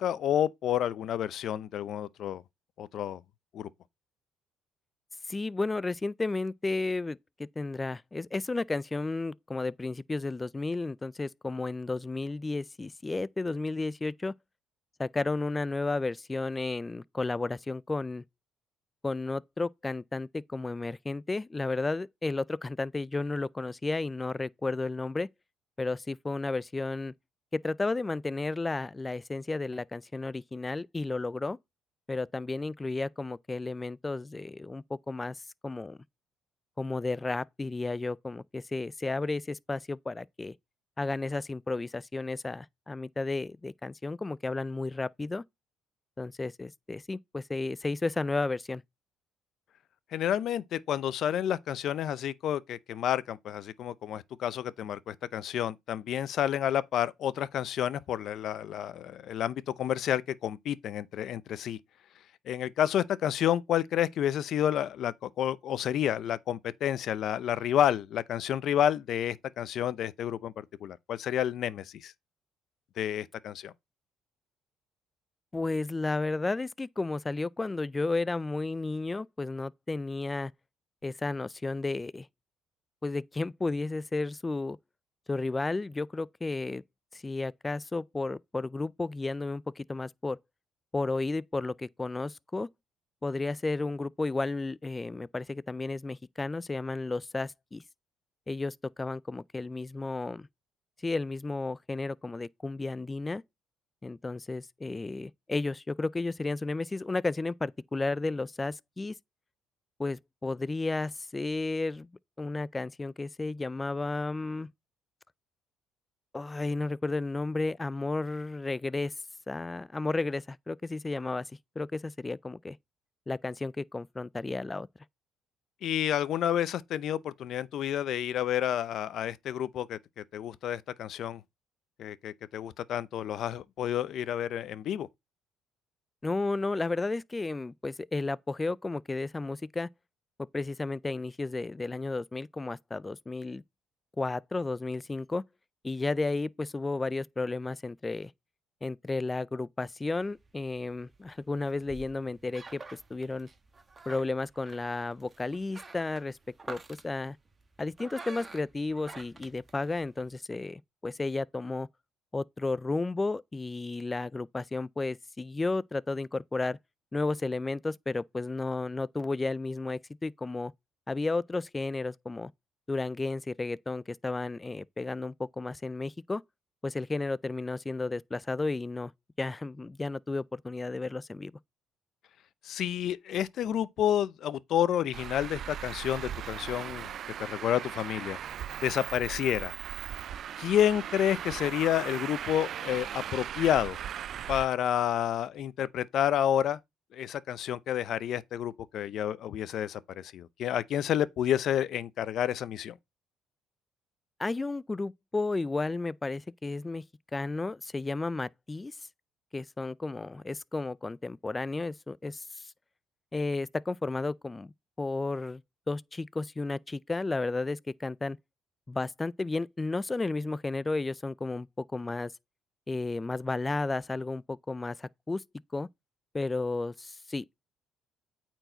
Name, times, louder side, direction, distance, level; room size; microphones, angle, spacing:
voice 1, 0.0-2.4 2.8-3.2 3.5-3.7 50.1-61.8 62.5-72.1 73.0-73.7 125.8-131.4 132.0-135.1 182.6-187.1 187.4-188.4 188.8-189.8 190.6-194.0 194.5-196.8 197.1-203.0, left 10 dB, 65° left, 0.6 m, -30 dB
voice 2, 5.3-14.3 15.0-18.2 19.0-25.3 25.8-27.1 27.5-31.6 32.1-36.0 36.8-40.6 41.0-45.4 46.2-48.8 75.5-80.5 81.0-82.3 83.0-84.8 85.3-86.8 87.1-90.4 90.9-92.7 93.2-97.8 98.5-100.5 101.0-103.4 104.0-109.1 110.0-112.1 112.4-114.7 116.3-119.1 119.5-122.8 123.3-124.9 136.2-139.9 140.5-143.6 144.2-145.4 145.8-148.3 148.8-153.5 154.1-156.4 156.7-157.4 157.8-161.9 162.3-166.8 167.1-170.7 171.1-172.5 172.9-176.4 176.8-179.1 179.4-181.6 204.4-207.0 207.3-209.0 209.5-212.7 213.3-214.7 215.0-215.6 215.9-218.4 218.9-222.3 222.9-225.4 225.7-225.9 226.3-227.5, left 3 dB, 20° left, 0.4 m, -33 dB
sound 1, 150.1-160.4, right 3 dB, 25° right, 1.2 m, -49 dB
Traffic noise roadway noise, 185.1-194.6, right 9 dB, 60° right, 0.4 m, -38 dB
8.8 x 4.6 x 3.9 m
cardioid pair, 90°, 0 cm